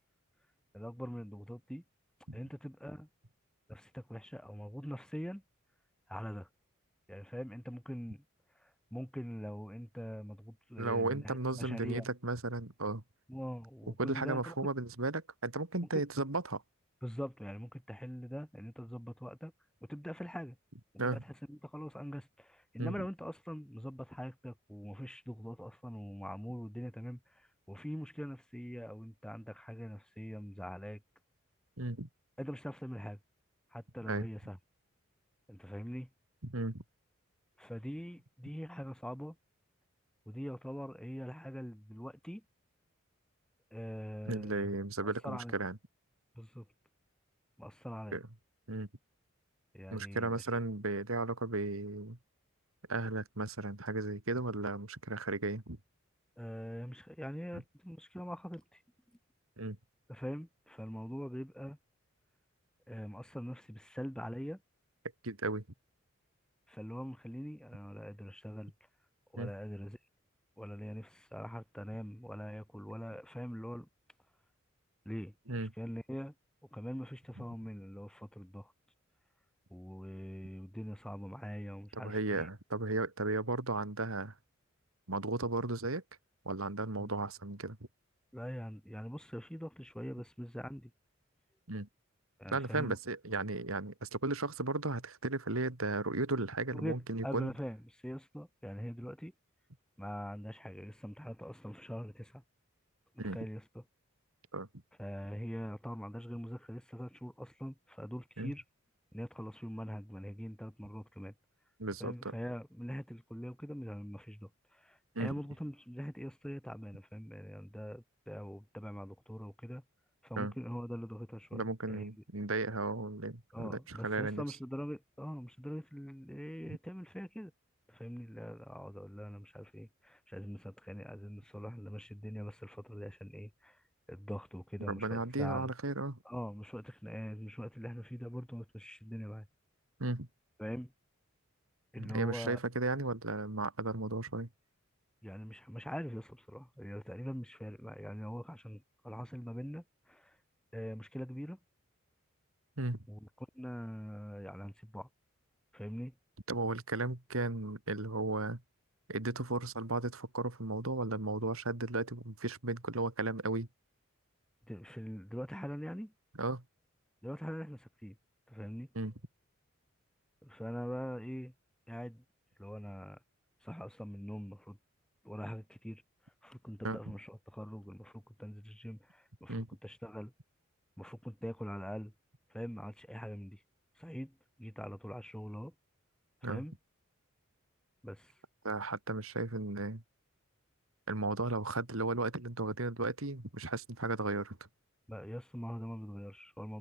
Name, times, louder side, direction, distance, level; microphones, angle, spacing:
voice 1, 0.7-1.8 2.3-3.1 3.7-5.4 6.1-6.5 7.1-8.2 8.6-12.1 13.3-14.6 15.9-16.0 17.0-19.5 19.8-20.6 20.9-31.0 32.4-33.2 33.7-34.6 35.5-36.1 37.6-39.4 40.3-42.4 43.7-44.7 45.0-45.5 46.4-46.7 47.6-48.2 49.7-50.4 56.4-58.8 60.1-61.8 62.9-64.6 66.7-68.7 69.3-70.0 70.6-73.9 75.1-76.3 76.7-78.7 79.7-82.5 87.0-87.1 88.3-90.9 92.4-93.0 96.7-99.3 100.0-102.4 103.1-103.8 105.0-108.6 109.1-111.3 112.0-119.8 120.2-122.1 123.5-127.5 127.9-133.8 134.1-135.7 136.2-139.5 140.6-140.9 141.9-142.6 145.2-150.4 150.7-151.6 153.1-155.1 155.7-156.2 164.7-166.1 167.2-168.2 168.5-168.9 170.4-171.5 171.9-172.2 172.6-173.2 173.6-174.8 175.2-176.0 176.4-180.3 181.0-182.1 182.5-183.6 184.0-185.7 186.4-186.7 188.0-188.3 195.1-196.8, equal, 5° left, 2.3 m, -43 dB
voice 2, 10.8-13.0 14.0-16.6 21.0-21.2 22.8-22.9 31.8-32.1 34.1-34.2 36.5-36.8 44.3-45.8 48.1-48.2 48.7-48.9 49.9-52.2 52.9-55.8 57.5-57.6 59.6-59.8 65.2-65.6 69.4-69.5 75.5-75.7 81.9-84.3 85.1-86.0 86.4-87.8 91.7-91.9 92.5-97.5 103.2-103.4 104.5-104.7 108.4-108.5 111.8-112.3 115.2-115.3 120.4-120.5 121.5-124.4 134.9-136.2 140.0-140.3 142.0-144.5 152.8-153.0 156.5-158.6 159.1-163.7 166.4-166.6 169.0-169.1 176.8-177.0 179.5-179.7 186.4-186.6 188.6-190.0 191.1-194.6, right 2 dB, 85° right, 2.7 m, -35 dB
head